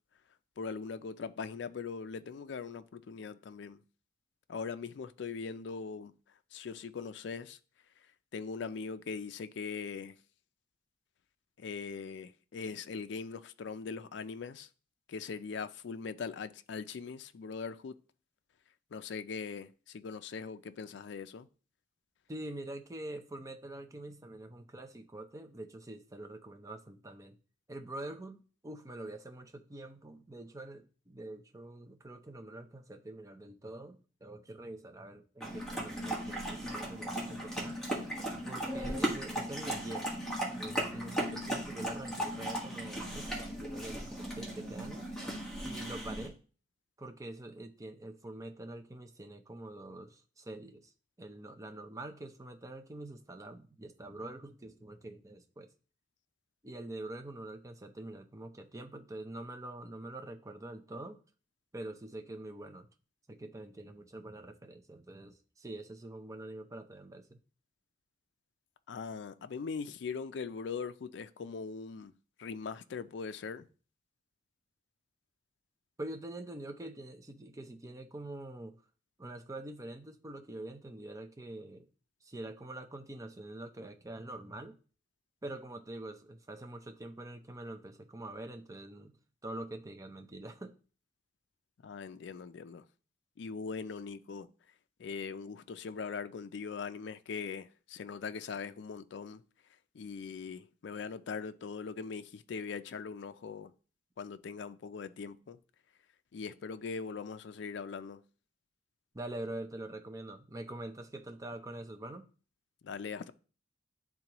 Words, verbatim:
por alguna que otra página, pero le tengo que dar una oportunidad también. Ahora mismo estoy viendo, si o sí conoces, tengo un amigo que dice que eh, es el Game of Thrones de los animes, que sería Full Metal Al- Alchemist Brotherhood. No sé qué, si conoces o qué pensás de eso. Sí, mira que Full Metal Alchemist también es un clasicote. De hecho, sí, te lo recomiendo bastante también. El Brotherhood, uff, me lo vi hace mucho tiempo. De hecho, el- de hecho, creo que no me lo alcancé a terminar del todo. Tengo que revisar a ver en qué punto me quedé, si sí lo terminé completar. Porque ese, ese anime es viejo. Ese tiene mucho tiempo. Yo lo arranqué por allá cuando, uf, yo no sé, como seis siete años. Y lo paré porque eso, eh, tiene, el Full Metal Alchemist tiene como dos series. El, no- la normal, que es Full Metal Alchemist, está la, y está Brotherhood, que es como el que viene después. Y el de Brotherhood no lo alcancé a terminar como que a tiempo, entonces no me lo, no me lo recuerdo del todo, pero sí sé que es muy bueno. Sé que también tiene muchas buenas referencias, entonces sí, ese sí es un buen anime para también verse. Ah, a mí me dijeron que el Brotherhood es como un remaster, puede ser. Pues yo tenía entendido que, tiene, si, ti- que si tiene como unas cosas diferentes, por lo que yo había entendido era que si era como la continuación de lo que había quedado normal, pero como te digo, es- fue hace mucho tiempo en el que me lo empecé como a ver, entonces todo lo que te diga es mentira. Ah, entiendo, entiendo. Y bueno, Nico, eh, un gusto siempre hablar contigo de animes que se nota que sabes un montón y me voy a anotar de todo lo que me dijiste y voy a echarle un ojo cuando tenga un poco de tiempo y espero que volvamos a seguir hablando. Dale, brother, te lo recomiendo. Me comentas qué tal te va con esos, bueno. Dale, hasta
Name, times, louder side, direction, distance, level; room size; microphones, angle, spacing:
voice 1, 0.6-3.8 4.5-6.1 6.5-7.6 8.3-10.2 11.6-14.7 15.1-18.0 18.9-21.5 68.9-72.1 72.4-73.7 91.8-92.8 93.4-94.5 95.0-99.4 99.9-103.7 104.2-105.6 106.3-108.2 112.8-113.3, left 5 dB, 65° left, 0.4 m, -41 dB
voice 2, 22.3-27.4 27.7-37.8 38.4-40.2 40.5-45.1 45.6-46.4 47.0-50.9 51.2-55.7 56.6-61.2 61.7-62.9 63.3-67.4 76.0-78.8 79.2-81.9 82.2-84.8 85.4-89.1 89.4-90.7 109.1-112.3, right 1 dB, 20° right, 0.6 m, -45 dB
sound 1, 35.4-46.3, right 1 dB, 5° left, 1.4 m, -37 dB
10.5 x 3.6 x 2.9 m
head